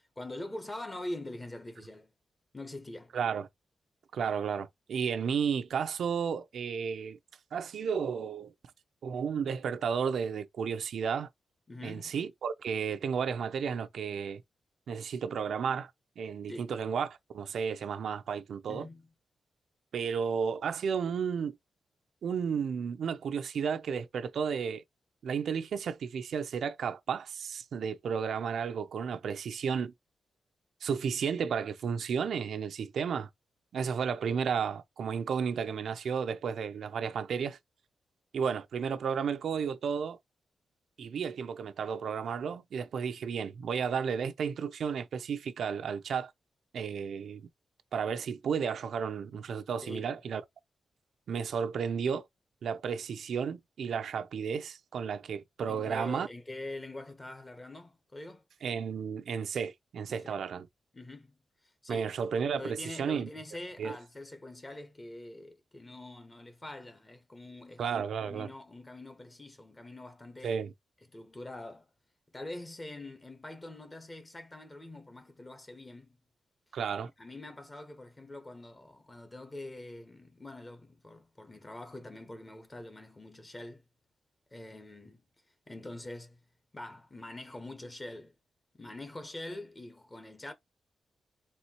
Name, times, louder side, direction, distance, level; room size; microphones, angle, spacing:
voice 1, 0.2-2.1 2.5-3.1 11.7-12.2 16.5-16.7 18.7-19.1 49.8-50.1 55.7-58.4 60.1-60.3 60.9-61.4 61.6-62.1 62.6-70.6 71.1-71.9 72.3-76.2 77.0-83.8 84.5-85.2 85.7-86.4 86.7-88.3 88.7-90.5, left 1 dB, 20° left, 0.9 m, -44 dB
voice 2, 3.1-3.5 4.1-7.2 7.5-8.5 9.0-11.3 11.8-14.4 14.9-15.9 16.2-18.9 19.9-21.5 22.2-24.8 25.2-29.9 30.8-33.3 33.7-37.6 38.3-40.2 41.0-46.3 46.7-47.5 47.9-50.4 51.3-52.3 52.6-56.3 58.6-60.7 61.9-63.3 63.8-64.0 67.8-68.5 70.4-70.7 76.7-77.1, right 6 dB, 75° right, 0.5 m, -33 dB
4.3 x 3.7 x 2.9 m
wide cardioid pair, 150°, 0 cm